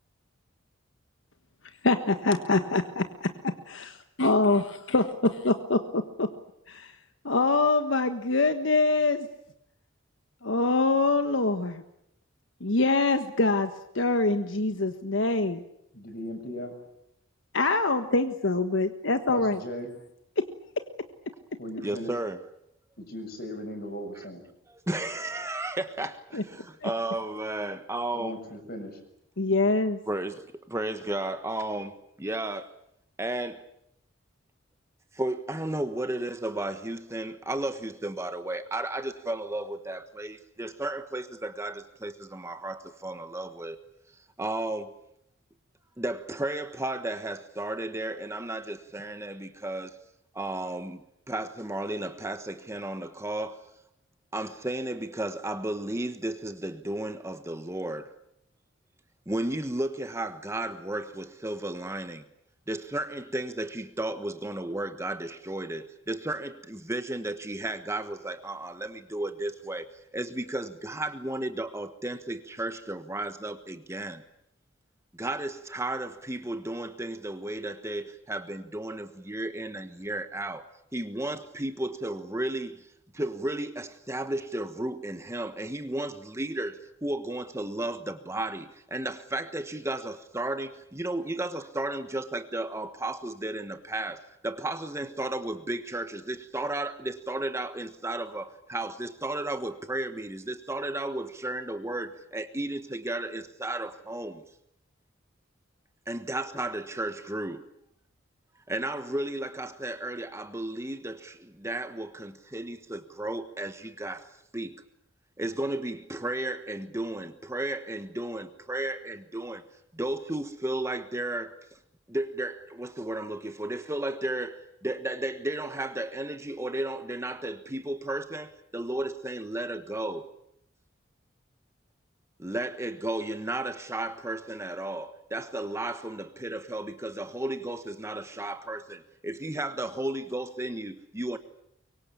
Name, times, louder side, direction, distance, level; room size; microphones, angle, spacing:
voice 1, 1.8-4.6 4.9-5.0 5.4-6.3 6.7-6.9 7.2-9.3 10.4-11.8 12.6-15.6 17.5-19.6 20.4-20.5 26.3-26.4 26.8-26.9 29.4-30.0, left 3 dB, 80° left, 1.4 m, -24 dB
voice 2, 15.9-16.7 19.3-19.9 21.6-22.1 23.0-24.4 28.1-29.0, left 1 dB, 50° left, 6.8 m, -37 dB
voice 3, 21.8-22.4 24.7-28.4 30.1-32.7 33.2-33.6 35.1-43.8 44.1-44.9 46.0-50.0 50.3-53.6 54.3-58.1 59.3-62.2 62.7-74.2 75.1-104.4 106.1-107.6 108.7-114.8 115.4-119.6 119.9-121.8 122.1-130.3 132.4-141.4, right 1 dB, 15° right, 1.3 m, -34 dB
24.0 x 24.0 x 8.6 m
head